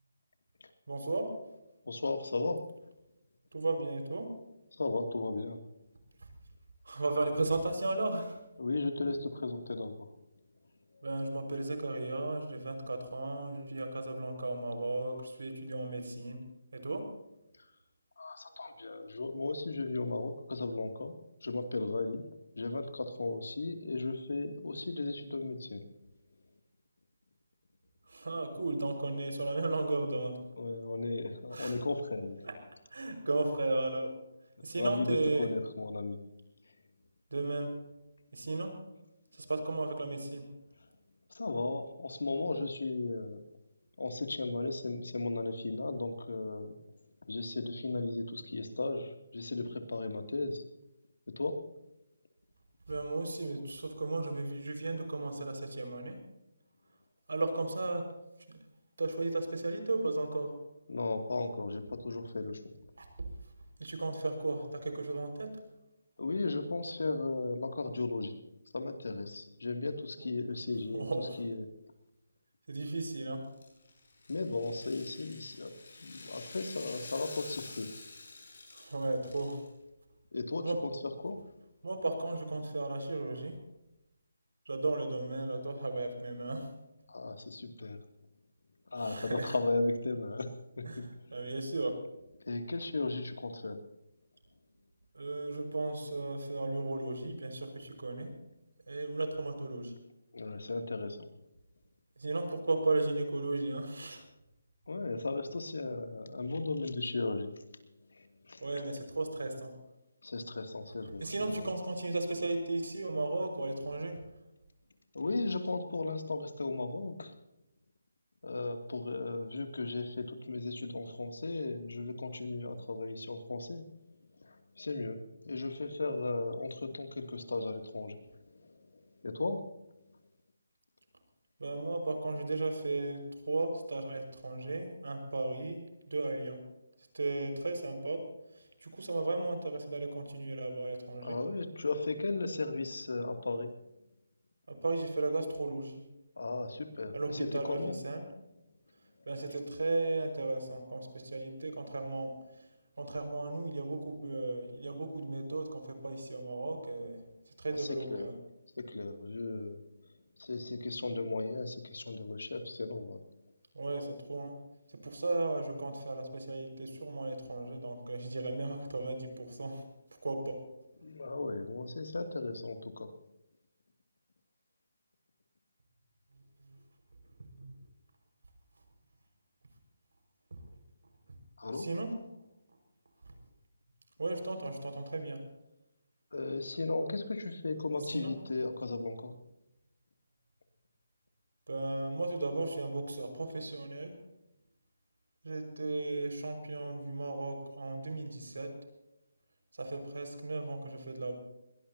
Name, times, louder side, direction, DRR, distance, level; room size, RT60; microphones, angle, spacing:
voice 1, 0.9-1.3 3.5-4.3 6.9-8.4 11.0-16.4 16.7-17.1 28.1-30.4 31.5-31.7 32.5-32.6 32.9-34.1 34.6-35.5 37.3-37.7 38.3-38.8 39.3-40.4 52.9-56.2 57.3-58.0 58.5-58.6 59.0-60.5 63.0-63.1 63.8-65.6 70.9-71.4 72.7-73.4 78.7-79.6 80.6-80.8 81.8-83.5 84.7-86.7 89.0-89.5 90.9-91.0 91.3-92.0 95.1-98.3 98.9-99.9 102.2-104.2 108.6-109.7 111.2-114.2 131.6-133.2 133.5-135.8 136.1-136.6 137.1-138.2 138.8-141.4 144.7-146.0 147.1-148.2 149.3-152.3 153.0-157.2 157.6-158.3 163.7-164.5 165.0-169.8 170.2-170.6 177.4-177.8 180.5-180.6 181.8-182.1 184.2-185.4 188.1-188.3 191.7-194.1 195.4-198.7 199.8-201.4, right 2 dB, 90° right, 5 dB, 5.5 m, -35 dB
voice 2, 1.8-2.7 4.7-5.6 8.6-10.1 10.9-11.1 18.2-22.3 22.5-25.9 30.6-32.4 34.6-36.2 41.3-43.4 44.0-46.8 47.3-50.7 51.4-51.6 60.9-62.7 66.2-68.4 68.7-71.7 74.3-75.7 76.0-77.9 80.3-80.9 81.2-81.5 87.1-88.0 88.9-91.5 92.5-93.8 100.3-101.3 104.9-107.6 108.1-108.7 110.2-111.7 115.1-117.4 118.4-123.8 124.4-129.7 141.2-143.7 146.4-147.9 157.7-158.3 158.8-159.8 160.4-163.2 171.0-173.1 181.6-181.9 186.3-189.3, left 3 dB, 85° left, 5 dB, 2.7 m, -36 dB
Rattle (instrument), 73.4-79.7, left 3 dB, 50° left, 7.1 m, -49 dB
21.5 x 19.0 x 2.9 m, 0.89 s
hypercardioid pair, 170°, 0 cm